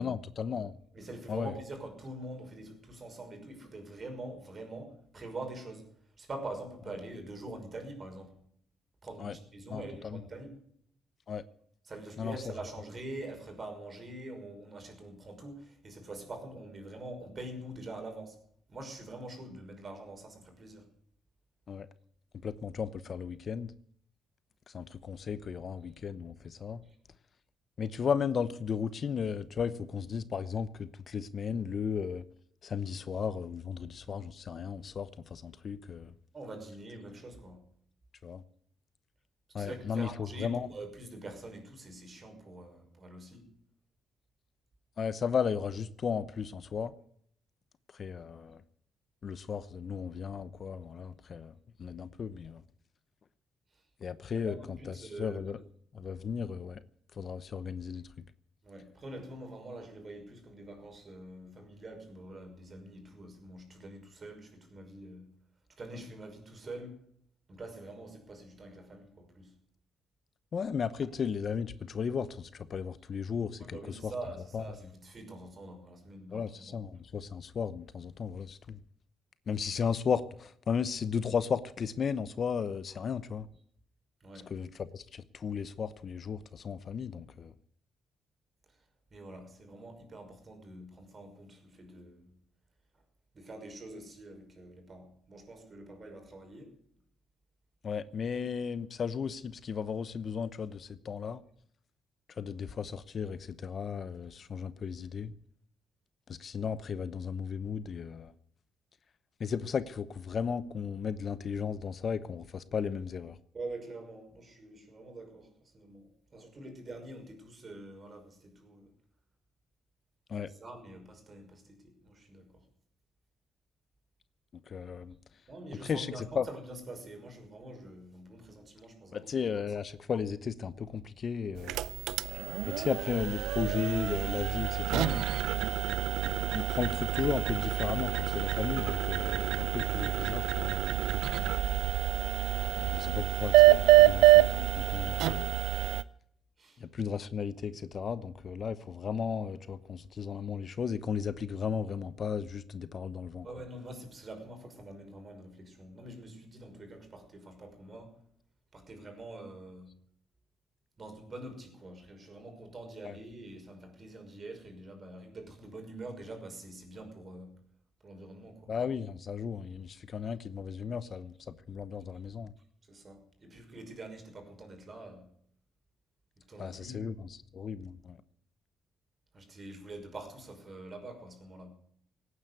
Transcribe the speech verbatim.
Non, non, totalement. Mais ça lui fait Ah vraiment ouais. plaisir quand tout le monde, on fait des trucs tous ensemble et tout. Il faudrait vraiment, vraiment prévoir des choses. Je sais pas, par exemple, on peut aller deux jours en Italie, par exemple. Prendre une Ouais. petite maison Non, et aller deux jours en totalement. Italie. Ouais. Ça veut dire Non, que non, elle, ça ça, la j'avoue. changerait, elle ferait pas à manger, on, on achète, on prend tout. Et cette fois-ci, par contre, on met vraiment, on paye nous déjà à l'avance. Moi, je suis vraiment chaud de mettre de l'argent dans ça, ça me ferait plaisir. Ouais. Complètement. Tu vois, on peut le faire le week-end. C'est un truc qu'on sait qu'il y aura un week-end où on fait ça. Mais tu vois, même dans le truc de routine, euh, tu vois, il faut qu'on se dise, par exemple, que toutes les semaines, le euh, samedi soir euh, ou le vendredi soir, j'en sais rien, on sorte, on fasse un truc, euh, On va dîner, ou quelque chose, quoi. tu vois. Parce que c'est Ouais. vrai que Non, mais faire il à faut manger pour vraiment. euh, plus de personnes et tout, c'est c'est chiant pour, euh, pour elle aussi. Ouais, ça va, là, il y aura juste toi en plus en soi. Après, euh, le soir, nous, on vient ou quoi, voilà. Après, euh, on aide un peu, mais. euh, Et après, euh, Vraiment, le quand ta but, sœur, elle euh, va, elle va venir, euh, ouais, faudra aussi organiser des trucs. ouais. Après, honnêtement, moi, vraiment, là, je les voyais plus comme des vacances euh, familiales, parce que bah, voilà, des amis et tout, euh, c'est bon, je suis toute l'année tout seul, je fais toute ma vie, euh, toute l'année, je fais ma vie tout seul. Donc là, c'est vraiment, c'est passer du temps avec la famille, quoi, plus. Ouais, mais après, tu sais, les amis, tu peux toujours les voir. Tu tu vas pas les voir tous les jours, c'est Ouais, bah quelques oui, c'est soirs de ça, temps en c'est ça, temps. c'est vite fait de temps en temps dans la semaine, dans la Voilà, c'est ça. semaine. En soi, c'est un soir de temps en temps, voilà, c'est tout. Même si c'est un soir, t- enfin, même si c'est deux, trois soirs toutes les semaines, en soi, euh, c'est rien, tu vois. Parce Ouais. que tu vas pas sortir tous les soirs, tous les jours, de toute façon, en famille, donc. euh, Mais voilà, c'est vraiment hyper important de prendre ça en compte, le fait de, de faire des choses aussi avec euh, les parents. Bon, je pense que le papa, il va travailler. Ouais, mais ça joue aussi, parce qu'il va avoir aussi besoin, tu vois, de ces temps-là, tu vois, de des fois sortir, et cetera, euh, se changer un peu les idées. Parce que sinon, après, il va être dans un mauvais mood. Et, euh, Mais c'est pour ça qu'il faut que- vraiment qu'on mette de l'intelligence dans ça et qu'on ne refasse pas les mêmes erreurs. Ouais, ouais, clairement. Moi, je suis, je suis vraiment d'accord, personnellement. Enfin, surtout l'été dernier, on était tous. Euh, voilà, bah, c'était tout. euh, Tout Ouais. ça, mais euh, pas cette année, pas cet été. Moi, je suis d'accord. Donc, euh, Non, mais je Après, je sens sais que bien, je c'est pense que ça pas. va bien se passer. Moi, je, vraiment, je, mon bon pressentiment, je pense que ça Bah, va tu bien sais, se euh, à passer. chaque fois, les étés, c'était un peu compliqué. Et, euh, et tu sais, après, euh, les projets, le- la vie, et cetera, on prend le truc toujours un peu différemment quand c'est la famille. Donc, euh, c'est un peu toujours bizarre, tu vois. Je sais pas pourquoi, c'est beaucoup d'émotions qui rentrent en compte. euh, Il n'y a plus de rationalité, et cetera. Donc euh, là, il faut vraiment, euh, tu vois, qu'on se dise en amont les choses et qu'on les applique vraiment, vraiment pas juste des paroles dans le vent, Ouais, quoi. ouais, non, moi, c'est parce que c'est la première fois que ça m'amène vraiment à une réflexion. Non, mais je me suis dit, dans tous les cas, que je partais, enfin, je sais pas pour moi, je partais vraiment euh, dans une bonne optique, quoi. Je, serais- je suis vraiment content d'y Ouais. aller et ça va me faire plaisir d'y être. Et déjà, bah, rien que d'être de bonne humeur, déjà, bah, c'est c'est bien pour, euh, pour l'environnement, quoi. Bah oui, hein, ça joue, hein. Il suffit qu'il y en ait un qui est de mauvaise humeur, ça, ça plombe l'ambiance dans la maison, hein. C'est ça. Et puis, vu que l'été dernier, j'étais pas content d'être là, euh, et que toi non Bah ça c'est plus, vu, hein, c'est horrible, hein, ouais. j'étais, je voulais être de partout sauf euh, là-bas, quoi, à ce moment-là.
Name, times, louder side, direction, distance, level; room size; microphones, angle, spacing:
voice 1, 0.0-0.8 1.3-1.5 9.2-9.4 9.7-10.2 11.3-11.5 12.2-12.4 21.7-21.9 22.4-23.7 24.7-26.8 27.8-32.2 32.6-36.1 38.2-38.4 39.5-40.7 45.0-46.9 47.9-48.6 49.2-51.5 51.8-52.6 54.0-55.6 55.9-56.8 57.1-58.1 70.5-74.1 74.5-74.7 76.3-78.8 79.5-83.5 84.5-87.5 97.8-101.4 102.4-105.3 106.3-108.3 109.4-113.4 120.3-120.5 124.7-125.2 125.8-126.5 129.1-131.8 132.6-135.3 135.8-140.8 142.7-145.6 146.8-153.5 163.0-163.2 168.7-172.5 176.6-178.2, left 6 dB, 50° left, 0.9 m, -35 dB
voice 2, 0.9-5.9 6.2-8.4 9.0-10.6 11.9-18.4 18.7-20.8 36.3-37.6 39.6-43.5 54.3-55.4 58.6-65.3 65.8-67.0 67.5-69.5 73.6-76.8 84.2-84.5 89.1-92.3 93.3-96.8 113.5-118.9 120.3-122.6 125.5-129.3 146.6-146.8 153.4-158.2 158.7-160.0 161.0-167.6 168.0-168.7 172.9-175.3 176.5-177.1 179.3-181.7, right 2 dB, 40° right, 5.8 m, -45 dB
sound 1, 131.6-146.0, right 16 dB, 90° right, 0.6 m, -27 dB
18.0 x 9.7 x 8.0 m
cardioid pair, 90°, 0 cm